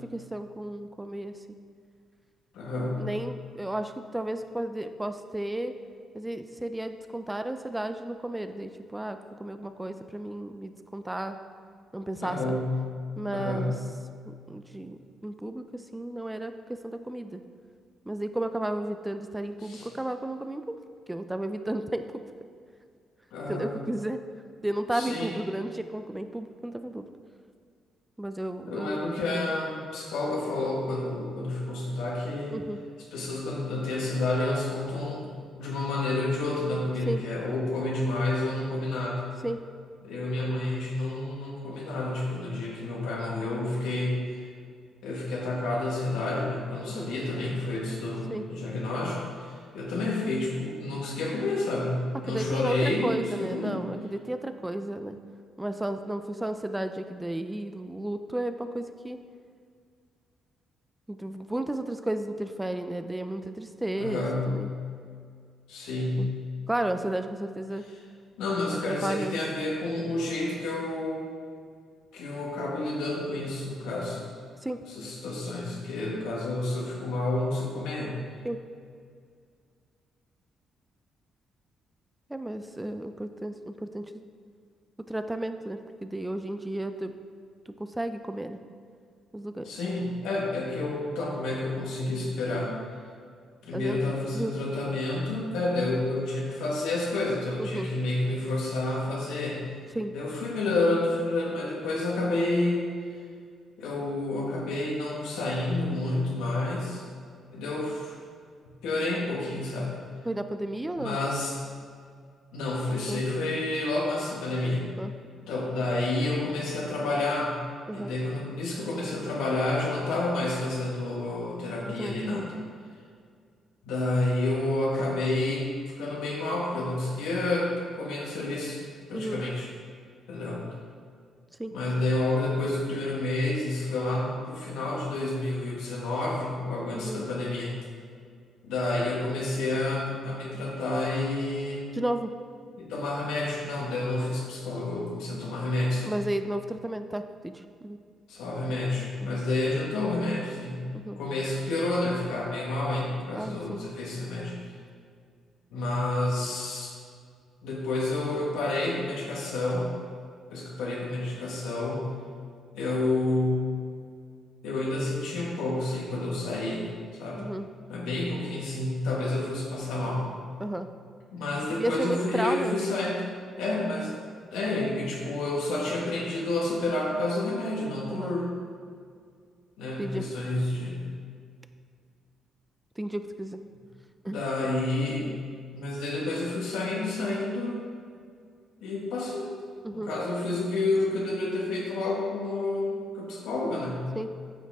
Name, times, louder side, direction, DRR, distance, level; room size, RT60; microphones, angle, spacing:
voice 1, 0.0-1.6 3.0-5.8 6.1-11.4 11.9-12.6 13.2-13.7 14.3-17.4 18.1-20.8 21.1-22.1 23.5-24.2 24.6-27.1 28.2-29.0 32.5-32.8 37.1-37.2 39.4-39.6 46.9-47.1 48.3-48.5 52.3-55.2 55.6-59.2 61.1-64.7 66.2-66.3 66.7-67.8 68.7-69.4 74.6-74.8 78.4-78.6 82.3-84.2 85.0-87.1 87.7-88.6 89.3-89.8 93.7-94.6 97.6-97.9 99.9-100.1 110.2-111.2 113.1-113.2 115.0-115.1 117.9-118.1 121.8-122.5 129.1-129.4 131.6-131.7 136.9-137.2 141.9-142.4 146.1-148.0 149.2-149.4 150.9-151.2 153.3-153.8 167.4-167.7 170.6-170.9 171.7-172.8 178.1-178.4 180.0-180.3 183.0-183.6 184.2-184.4 189.8-190.1 194.1-194.3, right 1 dB, 10° right, 8 dB, 0.4 m, -33 dB
voice 2, 2.5-3.1 12.2-12.8 13.3-13.8 19.6-19.9 23.3-23.7 24.9-25.3 28.6-32.6 33.1-35.3 35.5-39.2 40.0-44.5 45.0-53.8 64.0-64.5 65.7-66.3 68.4-71.2 72.1-74.2 74.9-78.2 89.6-92.7 93.6-99.6 100.1-102.8 103.8-107.1 107.5-108.2 108.6-109.9 111.0-111.6 112.5-114.8 115.3-117.6 117.9-122.5 123.8-129.7 130.3-130.6 131.7-137.8 138.6-141.9 142.8-146.1 148.3-150.9 151.2-154.5 155.7-156.9 157.6-159.9 160.5-162.0 162.7-163.7 164.6-166.9 167.1-167.4 167.9-170.2 171.3-173.2 173.6-174.1 174.5-178.4 179.8-181.1 184.3-185.3 185.7-187.8 188.8-189.5 189.9-194.1, left 2 dB, 90° left, -2 dB, 1.7 m, -29 dB
9.2 x 6.3 x 3.6 m, 2.2 s
cardioid pair, 90°, 0 cm